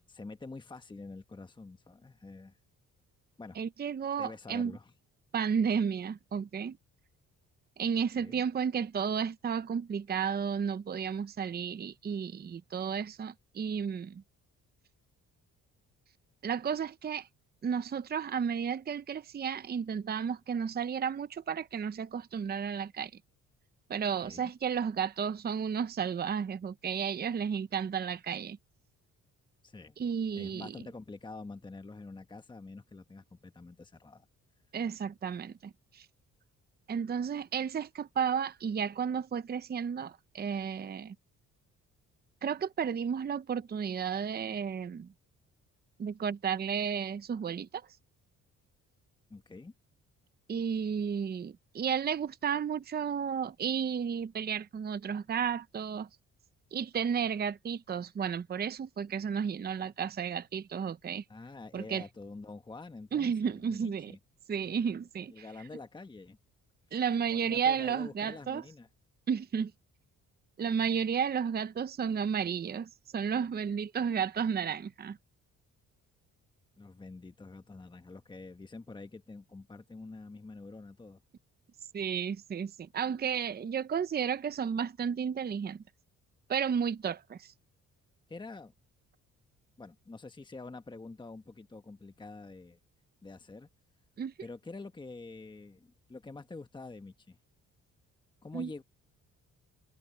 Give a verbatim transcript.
se mete muy fácil en el corazón, ¿sabes? Eh, bueno, Él llegó debes en saberlo. pandemia, ¿ok? En ese Ok. tiempo en que todo estaba complicado, no podíamos salir y, y- y todo eso. Y mm, la cosa es que nosotros, a medida que él crecía, intentábamos que no saliera mucho para que no se acostumbrara a la calle. Pero Ok. sabes que los gatos son unos salvajes, ¿ok? A ellos les encanta la calle. Sí. Es bastante Y complicado mantenerlos en una casa a menos que la tengas completamente cerrada. exactamente. Entonces él se escapaba y ya cuando fue creciendo, eh, creo que perdimos la oportunidad de, de cortarle sus bolitas. Ok. Y, y a él le gustaba mucho ir y pelear con otros gatos y tener gatitos. Bueno, por eso fue que se nos llenó la casa de gatitos, ¿ok? Ah, era Porque todo un Don Juan entonces. sí, sí, sí. El galán de la calle. La Se ponía mayoría por de ahí a los buscar a las gatos, meninas. la mayoría de los gatos son amarillos, son los benditos gatos naranja. Los benditos gatos naranjas, los que dicen por ahí que te- comparten una misma neurona todos. Sí, sí, sí. Aunque yo considero que son bastante inteligentes, pero muy torpes. Era, bueno, no sé si sea una pregunta un poquito complicada de, de hacer, Ujú, pero ¿qué era lo que, lo que más te gustaba de Michi? ¿Cómo ujú. llegó?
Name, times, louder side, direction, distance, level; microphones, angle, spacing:
voice 1, 0.0-2.6 3.4-3.6 4.2-4.9 8.2-8.4 24.2-24.5 29.6-29.9 30.3-34.3 49.3-49.7 61.3-64.2 65.3-66.4 67.2-68.9 76.8-81.2 88.3-88.7 89.8-92.8 93.2-93.7 94.4-97.4 98.4-98.8, left 3 dB, 15° left, 1.1 m, -47 dB
voice 2, 3.6-4.7 5.3-6.8 7.8-14.2 16.4-17.3 17.6-23.1 23.9-28.6 30.0-30.7 34.7-36.1 36.9-41.1 42.4-45.1 46.0-47.9 50.5-56.1 56.7-61.2 61.7-62.0 63.1-64.1 64.5-65.4 66.9-68.6 69.3-69.7 70.6-75.2 81.9-85.8 86.5-87.5 94.2-94.3 98.5-98.7, right 7 dB, 30° right, 0.7 m, -32 dB
cardioid pair, 90°, 30 cm